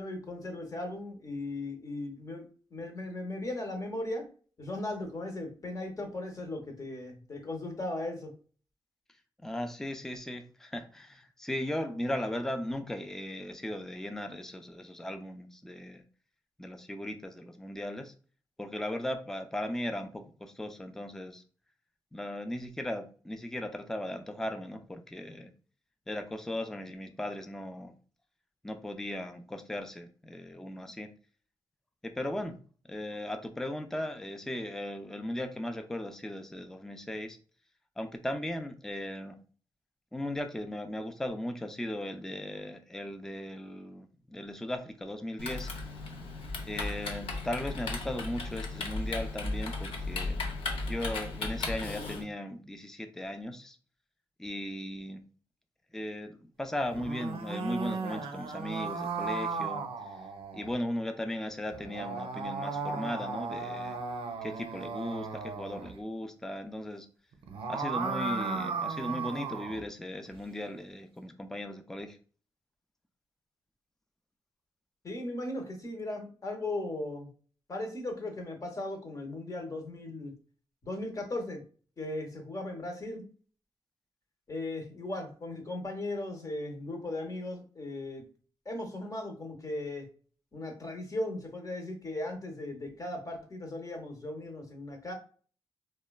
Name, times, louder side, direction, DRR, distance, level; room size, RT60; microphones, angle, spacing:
voice 1, 0.0-2.4 2.7-4.2 4.6-8.3 75.0-77.3 77.7-80.4 80.8-81.6 82.0-83.2 84.5-88.3 88.7-90.1 90.5-95.1, left 2 dB, 40° left, 3 dB, 0.8 m, -37 dB
voice 2, 9.4-16.0 16.6-18.1 18.6-21.4 22.1-25.5 26.1-27.9 28.6-31.1 32.0-32.6 32.9-37.4 38.0-39.4 40.1-45.7 46.7-50.4 50.9-53.8 54.4-55.2 55.9-56.3 56.6-59.9 60.5-64.0 64.4-67.1 67.7-72.2, left 1 dB, 5° left, 6 dB, 0.4 m, -37 dB
Typing, 45.4-52.2, left 3 dB, 80° left, 0.7 m, -35 dB
sound 1, 56.8-60.7 61.7-65.9 67.3-69.8, right 4 dB, 80° right, 0.5 m, -35 dB
3.0 x 2.2 x 2.3 m, 0.40 s
cardioid pair, 70°, 9 cm